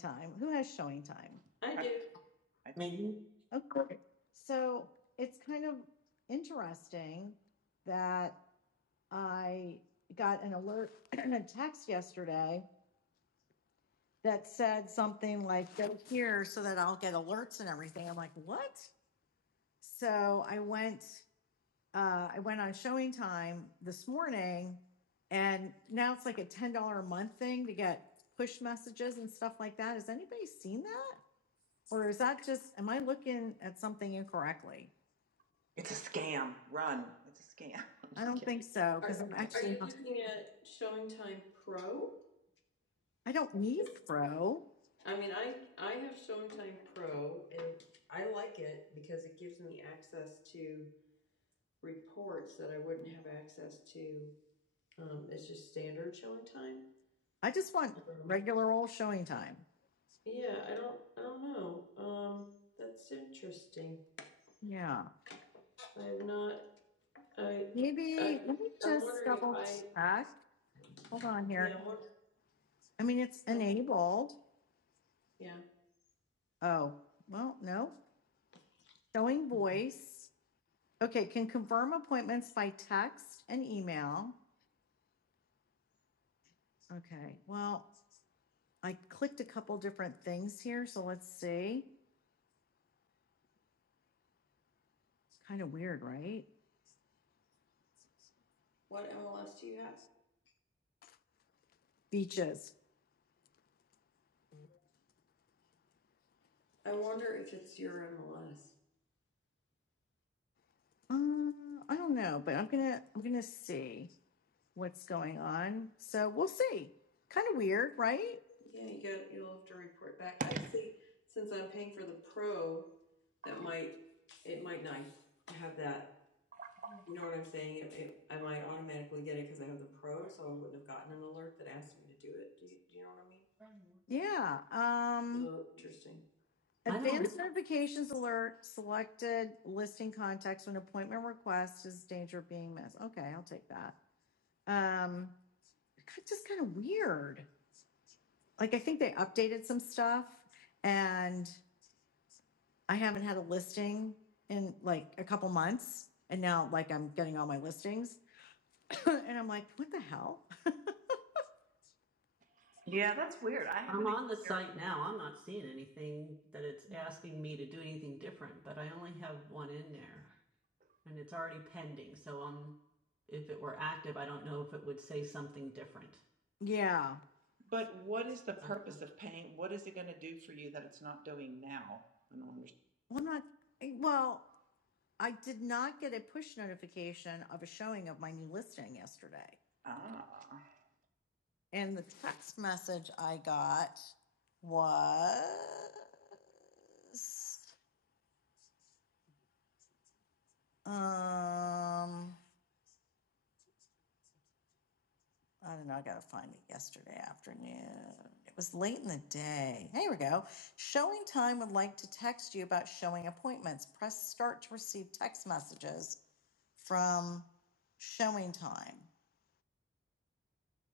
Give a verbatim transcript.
time. Who has showing time? I do. I, Maybe. Okay. So it's kind of interesting that I got an alert and a text yesterday that said something like, go here so that I'll get alerts and everything. I'm like, what? So I went, uh, I went on Showing Time this morning, and now it's like a ten dollars a month thing to get push messages and stuff like that. Has anybody seen that? Or is that just, am I looking at something incorrectly? It's a scam. Run. It's a scam. I don't think so, because I'm actually. Are you looking at Showing Time Pro? I don't need Pro. I mean, I, I have Showing Time Pro, and I like it because it gives me access to reports that I wouldn't have access to. Um, it's just standard Showing Time. I just want regular old Showing Time. Yeah, I don't, I don't know. Um, that's interesting. Yeah. I'm not. I maybe I, let me just double check. I, Hold on here. Yeah, I mean, it's enabled. Yeah. Oh, well, no. Showing voice. Okay, can confirm appointments by text and email. Okay, well, I clicked a couple different things here, so let's see. It's kind of weird, right? What M L S do you have? Beaches. I wonder if it's your M L S. Uh, I don't know, but I'm gonna I'm gonna see what's going on. So we'll see. Kind of weird, right? Yeah, you got you'll have to report back. I see. Since I'm paying for the Pro, that might it might not have that. You know what I'm saying? It, it, I might automatically get it because I have the Pro, so I wouldn't have gotten an alert that asked me to do it. Do you, do you know what I mean? Yeah. Um, so interesting. Advanced notifications alert, selected listing context when appointment request is danger of being missed. Okay, I'll take that. Um, it's just kind of weird. Like, I think they updated some stuff, and I haven't had a listing in like a couple months. And now, like, I'm getting all my listings. And I'm like, what the hell? Yeah, that's weird. I I'm on the site now. I'm not seeing anything that it's asking me to do anything different, but I only have one in there. And it's already pending. So um, if it were active, I don't know if it would say something different. Yeah. But what is the purpose of paying? What is it going to do for you that it's not doing now? I don't understand. Well, I'm not, well, I did not get a push notification of a showing of my new listing yesterday. Ah. And the text message I got was, um, I don't know, I got to find it yesterday afternoon. It was late in the day. Here we go. Showing Time would like to text you about showing appointments. Press start to receive text messages from Showing Time.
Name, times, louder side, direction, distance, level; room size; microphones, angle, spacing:
voice 1, 0.0-1.4 3.5-4.0 4.5-4.9 5.2-5.8 6.3-7.4 7.9-8.3 9.1-9.8 10.2-12.6 14.2-18.9 20.0-21.2 21.9-24.8 25.3-28.0 28.4-31.2 31.9-34.9 38.2-39.8 43.3-44.6 57.4-57.9 58.3-59.6 64.6-65.1 67.7-69.6 70.0-70.2 71.1-71.7 73.0-74.3 76.6-76.9 77.3-77.9 79.1-80.0 81.0-83.1 83.5-84.4 86.9-87.8 88.8-91.8 95.5-96.4 102.1-102.6 104.5-104.7 111.1-114.1 114.8-116.9 117.3-118.4 134.1-135.5 136.9-143.9 144.7-145.3 146.1-147.5 148.6-151.6 152.9-154.1 154.5-156.0 156.3-158.5 158.9-161.5 176.6-177.2 183.1-183.4 183.8-184.4 185.2-189.5 191.7-194.1 194.6-196.1 197.0-197.6 200.9-202.4 205.6-208.3 208.6-216.1 216.9-217.5 218.0-219.0, left 6 dB, 55° left, 0.3 m, -37 dB
voice 2, 1.6-2.1 39.0-39.2 39.5-42.1 43.8-43.9 45.0-47.8 48.1-50.9 51.8-54.3 55.0-56.9 58.1-58.3 59.3-59.4 60.3-62.5 62.8-64.3 65.3-66.7 67.1-67.8 68.2-68.5 68.8-69.8 70.7-71.3 71.6-72.1 73.5-73.6 75.4-75.7 98.9-100.0 106.8-108.6 118.6-120.9 121.3-122.9 123.4-125.2 125.5-126.1 127.1-133.4 135.3-136.2 136.8-137.0, left 2 dB, 75° left, 0.9 m, -43 dB
voice 3, 2.8-3.2 126.9-127.0 130.1-130.3 133.6-134.0 136.9-137.3 163.9-170.3 171.1-172.7 173.3-176.2 178.6-178.7, right 1 dB, 5° right, 0.9 m, -43 dB
voice 4, 35.8-38.3 39.4-39.5 120.5-120.6 123.4-123.6 126.5-127.0 162.8-164.1 164.4-164.6 166.9-167.1 177.7-182.0 182.3-182.7 189.8-190.8, right 3 dB, 45° right, 0.7 m, -41 dB
15.0 x 6.1 x 3.5 m
head